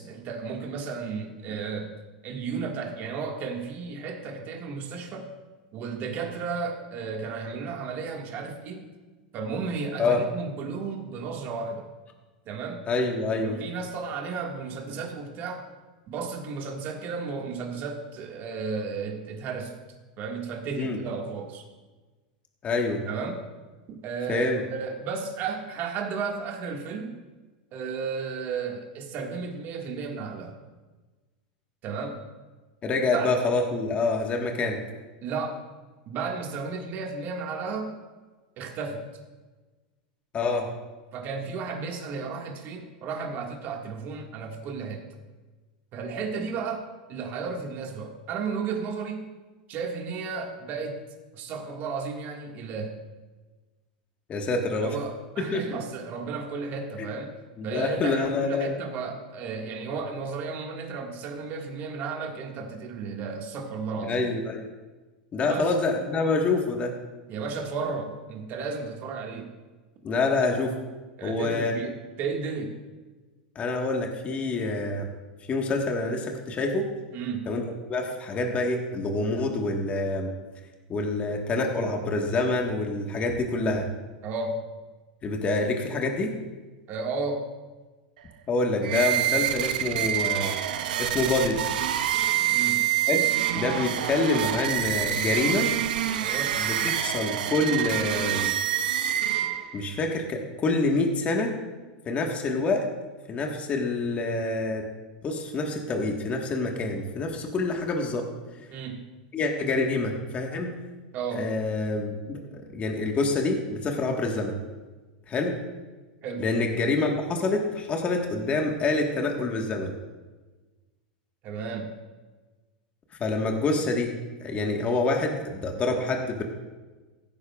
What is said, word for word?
انت ممكن مثلا آه، الليونه بتاعت، يعني هو كان في حته كانت هي في المستشفى، والدكاتره آه، كانوا هيعملوا لها عمليه مش عارف ايه. فالمهم هي اه. قتلتهم كلهم بنظره واحده. تمام. ايوه ايوه. ففي ناس طالعه عليها بمسدسات وبتاع، بصت المسدسات كده، الم- المسدسات آه، ات- اتهرست، فاهم، اتفتتت كده امم. خالص. ايوه. تمام. فاهم. آه، بس آه، حد بقى في اخر الفيلم آه، استخدمت مية في المية من عقلها. تمام. رجعت بقى بعد خلاص ال- اه زي ما كانت. لا، بعد ما استخدمت مية في المية من عقلها اختفت. اه. فكان في واحد بيسأل هي راحت فين، راحت بعتت له على التليفون انا في كل حتة. فالحتة دي بقى اللي حيرت الناس بقى. انا من وجهة نظري شايف ان هي بقت، استغفر الله العظيم، يعني اله. يا ساتر يا اللي رب. هو اصل ربنا في كل حتة، فاهم. فهي لا اله لا في لا كل لا. حتة. ف آه، يعني هو النظرية عموما ان انت لما بتستخدم مية في المية من عقلك انت بتتقلب الاله، استغفر الله العظيم. ايوه ايوه. ده خلاص بس ده انا بشوفه ده. يا باشا اتفرج، انت لازم تتفرج عليه. لا لا هشوفه. هو هتفرق فيه. انت ايه الدنيا؟ انا اقول لك في آه، في مسلسل انا لسه كنت شايفه. امم. لو انت بقى في حاجات بقى ايه الغموض وال والتنقل عبر الزمن والحاجات دي كلها، اه اللي بت- ليك في الحاجات دي. اه. اقول لك ده مسلسل اسمه آه، اسمه بادز. امم. حلو. ده بيتكلم عن آه، جريمة ايوه. بتحصل كل آه، مش فاكر ك... كل مئة سنة في نفس الوقت في نفس ال آه، بص في نفس التوقيت في نفس المكان في نفس كل حاجة بالظبط. امم. هي جريمة فاهم. اه. آه يعني الجثة دي بتسافر عبر الزمن. حلو. حلو. لأن الجريمة اللي حصلت حصلت قدام آلة تنقل بالزمن. تمام. فلما الجثة دي يعني هو واحد ضرب حد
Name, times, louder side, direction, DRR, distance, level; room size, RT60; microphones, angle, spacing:
voice 1, 0.0-1.9 2.2-5.3 5.7-8.9 9.3-11.9 12.5-12.8 13.4-15.6 16.1-19.7 20.2-21.7 23.1-23.5 23.9-27.2 27.7-30.6 31.8-32.2 33.1-33.3 35.2-35.6 36.1-38.0 38.6-39.0 41.1-45.1 45.9-49.3 49.7-51.0 51.3-53.0 54.7-57.3 57.6-64.3 65.4-65.7 67.3-69.5 71.2-72.8 77.1-77.5 84.2-84.6 86.9-87.4 92.5-92.9 96.2-96.6 108.7-109.1 111.1-111.5 116.2-116.5 121.4-121.9, right 5 dB, 45° right, 2 dB, 1.9 m, -33 dB
voice 2, 12.9-13.6 20.8-21.0 22.6-23.0 24.3-24.6 32.8-34.8 40.3-40.6 54.3-54.9 55.4-55.7 57.0-57.1 57.6-58.8 64.0-64.6 65.3-66.9 70.0-70.7 71.2-71.8 73.5-75.1 75.5-76.8 77.5-77.6 77.9-80.3 80.9-83.9 85.2-86.3 88.5-90.6 91.0-91.7 93.1-93.2 93.5-95.7 96.6-98.5 99.7-101.5 102.0-102.8 103.3-104.8 105.2-108.3 109.3-110.7 111.4-114.5 115.3-115.6 116.4-119.9 123.2-124.1 124.4-126.4, left 3 dB, 30° left, 2 dB, 1.5 m, -26 dB
sound 1, 88.8-99.9, right 11 dB, 75° right, 0.8 m, -26 dB
16.0 x 9.7 x 2.4 m, 1.3 s
hypercardioid pair, 110°, 5 cm